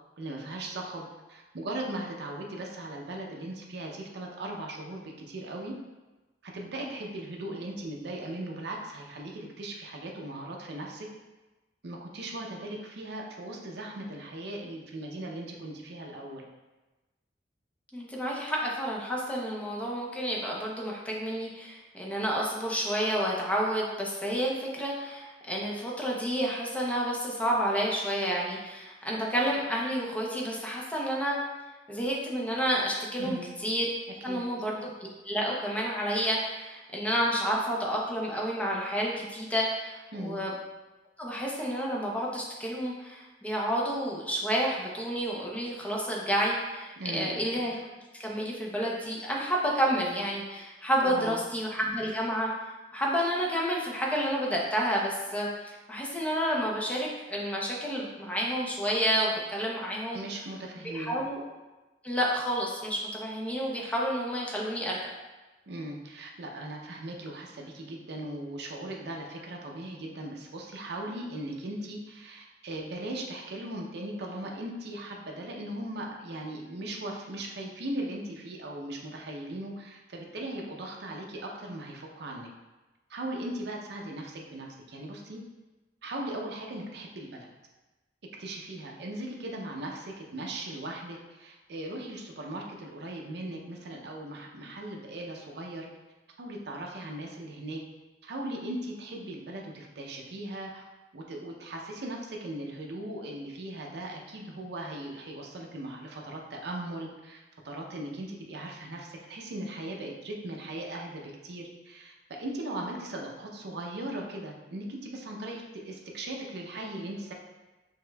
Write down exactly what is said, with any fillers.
اللي ما فيهاش صخب، مجرد ما هتتعودي بس على البلد اللي أنتِ فيها دي في تلات، أربع شهور بالكتير أوي، هتبدئي تحبي الهدوء اللي أنتِ متضايقة منه، بالعكس هيخلّيكِ تكتشفي حاجات ومهارات في نفسِك ما كنتيش واخدة بالِك فيها في وسط زحمة الحياة اللي في المدينة اللي أنتِ كنتِ فيها الأول. أنتِ معاكِ حق فعلًا، حاسة إن الموضوع ممكن يبقى برضه محتاج مني إن أنا أصبر شوية وأتعود، بس هي الفكرة إن الفترة دي حاسة إنها بس صعبة عليَّ شوية، يعني أنا باكلم أهلي وأخواتي بس حاسة إن أنا زهقت من إن أنا أشتكي لهم إمم، كتير، حاسة إن أكيد. هُم برضه بيقلقوا كمان عليَّ إن أنا مش عارفة أتأقلم أوي مع الحياة الجديدة، إمم، وبرضه باحس إن أنا لمّا باقعد أشتكي لهم بيقعدوا شوية يحبطوني ويقولوا لي: "خلاص ارجعي، آآ إمم، إيه اللي هيخليكِ تكمّلي في البلد دي؟" أنا حابة أكمّل يعني، حابة آه، دراستي وحابة الجامعة، وحابة إن أنا أكمّل في الحاجة اللي أنا بدأتها، بس باحس إن أنا لمّا باشارك المشاكل معاهم شوية وباتكلم معاهم مش متفهمين. بيحاولوا لأ خالص، مش متفهمين وبيحاولوا إن هُم يخلّوني أرجع. إمم. لأ، أنا فاهماكِ وحاسة بيكِ جدًا، وشعورِك ده على فكرة طبيعي جدًا، بس بُصّي حاولي إنِّك أنتِ آآ بلاش تحكي لهم تاني طالما أنتِ حابة ده، لإن هم يعني مش واف مش شايفين اللي أنتِ فيه أو مش متخيلينه، فبالتالي هيبقوا ضغط عليكِ أكتر ما هيفُكّوا عنِّك. حاولي أنتِ بقى تساعدي نفسِك بنفسِك، يعني بُصّي حاولي أول حاجة إنِّك تحبي البلد. اكتشفيها، انزلي كده مع نفسِك، اتمشي لوحدِك، آآ روحي للسوبر ماركت القريب منِّك مثلًا أو مح محل بقالة صغير، حاولي تتعرفي على الناس اللي هناك، حاولي أنتِ تحبي البلد وتكتشفيها وت وتحسسي نفسِك إن الهدوء اللي فيها ده أكيد هو هي هيوصّلِك لمع لفترات تأمُّل، فترات إنِّك أنتِ تبقي عارفة نفسِك، تحسي إن الحياة بقت رتم الحياة أهدى بكتير. فأنتِ لو عملتِ صداقات صغيرة كده، إنِّك أنتِ بس عن طريق اكت استكشافِك للحي اللي أنتِ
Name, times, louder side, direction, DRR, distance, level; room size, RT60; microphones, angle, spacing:
voice 1, 0.2-5.7 6.4-11.1 11.8-16.4 33.2-33.5 34.3-34.5 40.1-40.4 47.0-47.4 51.0-51.4 60.1-61.2 65.7-82.5 83.1-85.4 86.0-87.5 88.4-95.9 96.4-97.8 98.2-100.8 101.1-117.3, right 1 dB, 65° right, 0 dB, 0.6 m, -38 dB
voice 2, 17.9-31.4 31.9-33.9 34.2-34.9 35.2-40.5 41.2-47.7 48.1-52.5 52.9-60.2 60.9-61.4 62.0-65.0, equal, 10° left, -3 dB, 0.7 m, -30 dB
5.0 x 3.5 x 2.3 m, 1.1 s
head